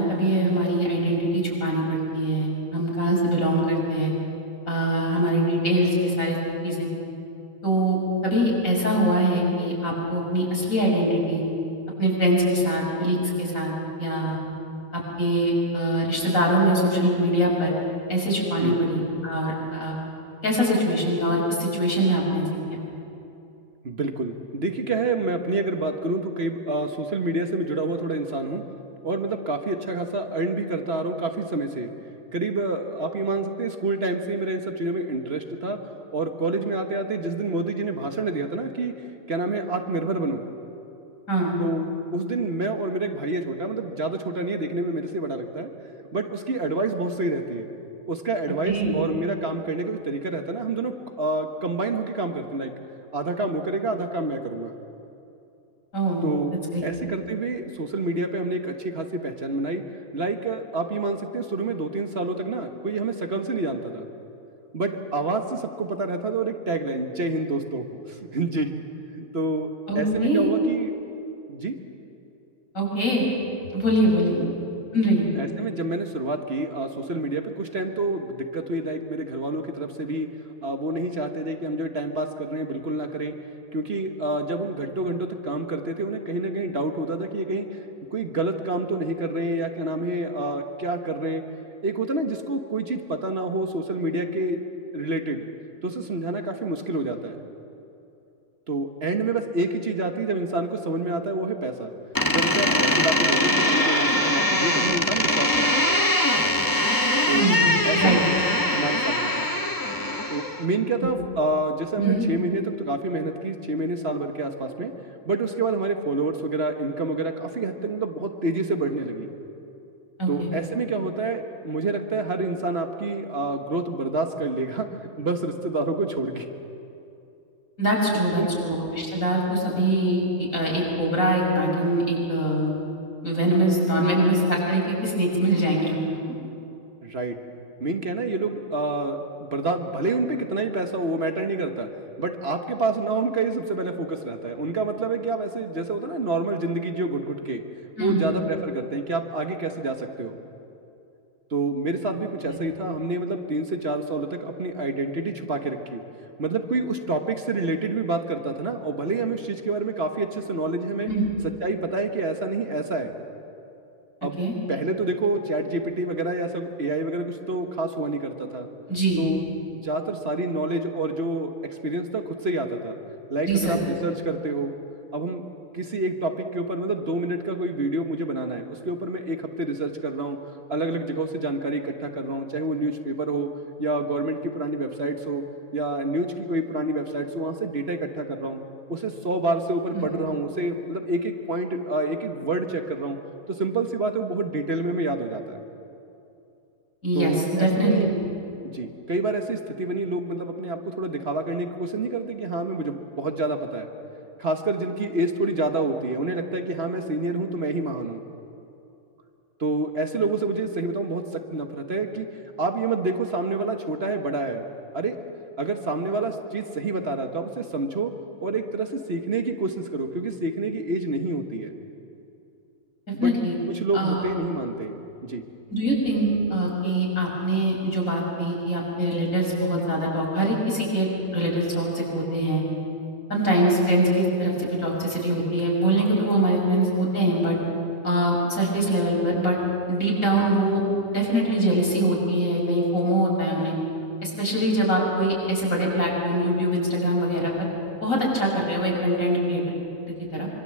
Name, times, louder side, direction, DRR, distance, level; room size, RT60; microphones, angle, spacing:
voice 1, 0.0-4.1 4.7-6.4 6.6-6.9 7.6-11.4 12.0-13.7 14.0-14.4 14.9-17.7 18.1-19.9 20.4-22.8 41.3-41.5 48.7-49.0 55.9-56.2 56.5-56.8 69.9-70.5 72.7-73.3 73.7-74.4 74.9-75.3 107.3-108.2 111.0-111.1 112.0-112.3 120.2-120.5 127.8-132.7 133.2-136.0 148.0-148.4 152.5-152.6 161.1-161.3 164.2-164.5 168.9-169.2 173.4-173.8 189.9-190.1 197.0-198.1 223.2-223.5 223.9-224.2 225.7-232.6 233.3-237.6 238.0-239.6 239.9-240.8 241.1-243.7 244.2-247.5 248.0-249.6 250.3-250.5, right 1 dB, 75° left, -2 dB, 6.7 m, -23 dB
voice 2, 23.8-28.6 29.0-31.9 32.3-35.8 36.1-38.9 39.3-40.4 41.6-45.7 46.1-47.7 48.1-52.7 53.1-54.7 56.2-59.8 60.1-64.1 64.7-68.8 69.2-70.9 71.5-71.8 74.4-74.5 75.3-80.3 80.6-83.3 83.7-87.8 88.1-91.4 91.8-94.6 94.9-95.5 95.8-97.4 98.7-101.9 102.3-105.8 107.3-107.5 107.8-108.2 108.7-109.5 110.3-114.9 115.2-119.3 120.3-126.4 128.4-128.5 137.0-137.4 137.8-141.9 142.2-147.6 148.0-150.4 151.5-156.0 156.4-161.1 161.6-163.1 164.2-164.4 164.7-168.7 169.2-169.4 169.7-173.0 173.3-174.7 175.1-175.4 175.7-180.4 180.7-183.5 183.8-185.4 185.7-188.6 188.9-193.2 193.5-195.6 197.1-198.1 198.6-203.9 204.4-208.2 209.6-211.2 211.5-212.3 212.6-214.6 214.9-215.2 215.6-218.1 218.4-221.7 223.1-223.3 223.7-225.4, right 2 dB, 50° right, 5 dB, 1.6 m, -27 dB
Door, 102.1-110.6, left 1 dB, 15° left, 1.8 m, -22 dB
25.0 x 24.5 x 7.7 m, 2.7 s
omnidirectional pair, 1.5 m